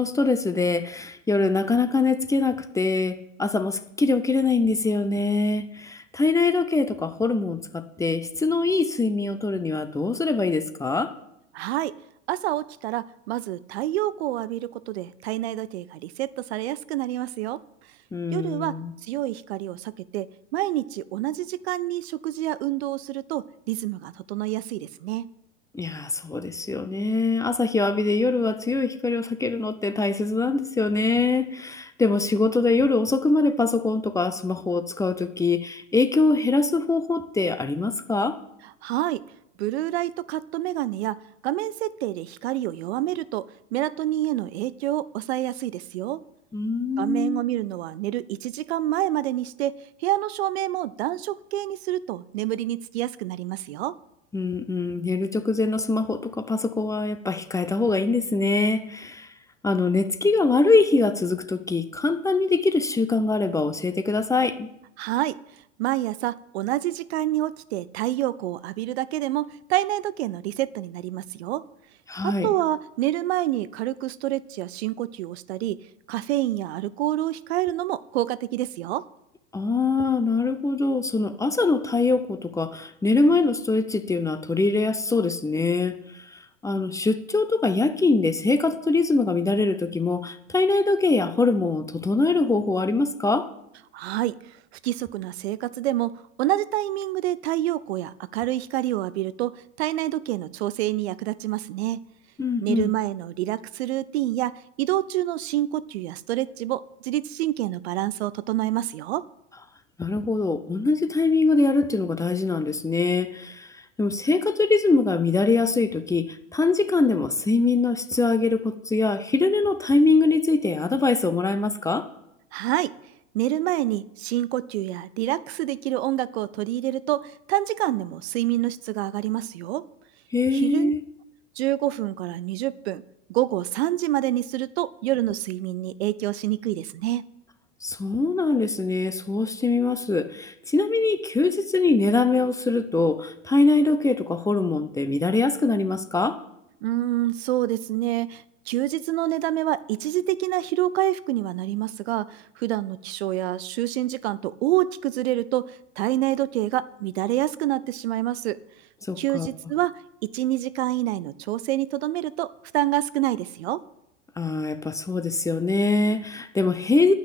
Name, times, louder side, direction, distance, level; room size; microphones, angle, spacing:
voice 1, 0.0-11.1 18.1-18.9 25.7-38.4 46.5-47.4 54.3-59.3 59.6-64.7 72.1-72.5 79.5-86.0 86.6-93.5 102.4-102.9 110.0-113.7 114.0-122.1 130.3-131.0 137.8-146.4 159.1-159.5 164.4-167.1, left 3 dB, 10° left, 0.6 m, -23 dB
voice 2, 11.5-12.0 12.3-17.6 18.3-20.3 20.5-25.3 38.8-39.2 39.6-46.2 47.0-49.7 50.0-54.0 65.0-65.4 65.8-71.6 72.2-75.8 76.1-79.1 93.9-94.4 94.8-102.0 102.6-109.3 122.5-122.9 123.3-129.9 130.5-130.9 131.6-133.0 133.3-137.3 146.8-158.6 159.2-163.8, right 14 dB, 60° right, 0.5 m, -27 dB
11.0 x 6.1 x 8.7 m
hypercardioid pair, 95°, 37 cm